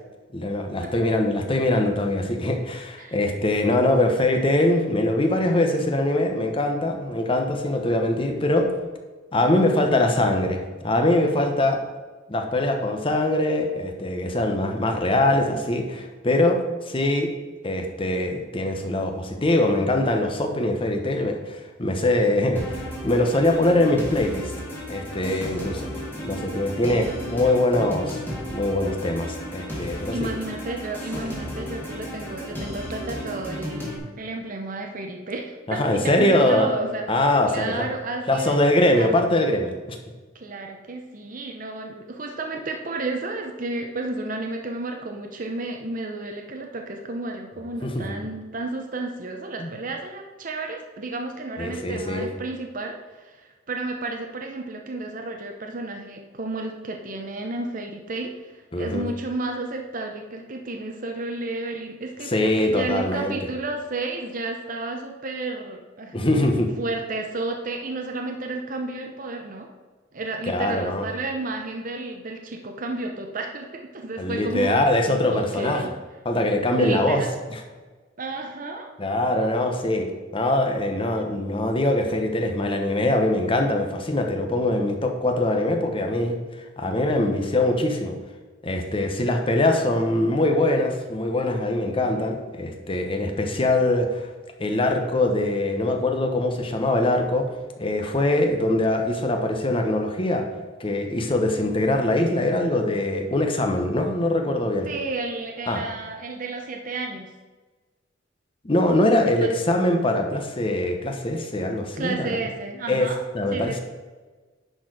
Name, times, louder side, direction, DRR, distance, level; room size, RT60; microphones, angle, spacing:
voice 1, 0.3-8.7 9.3-11.8 12.3-17.3 17.6-24.5 24.9-28.2 28.5-30.3 35.7-36.7 37.1-37.9 38.3-40.0 47.8-48.1 49.6-49.7 51.6-52.3 58.7-59.0 62.3-63.4 66.1-66.7 70.5-71.1 74.2-75.8 76.2-77.2 77.5-77.6 79.0-86.4 86.8-88.1 88.6-94.3 94.6-97.5 97.8-100.5 100.8-104.9 105.7-105.8 108.6-112.3 112.9-113.1 113.3-113.8, left 1 dB, 30° left, 4 dB, 1.0 m, -23 dB
sound 1, 22.6-34.0, equal, 10° left, 1.8 m, -34 dB
voice 2, 30.1-37.1 37.5-38.6 39.0-39.1 40.3-66.1 66.8-69.7 70.1-75.9 76.8-77.3 78.2-78.9 104.9-107.3 109.4-109.5 112.0-113.2 113.5-113.8, right 2 dB, 45° right, 3 dB, 0.7 m, -32 dB
10.0 x 4.5 x 4.9 m, 1.3 s
head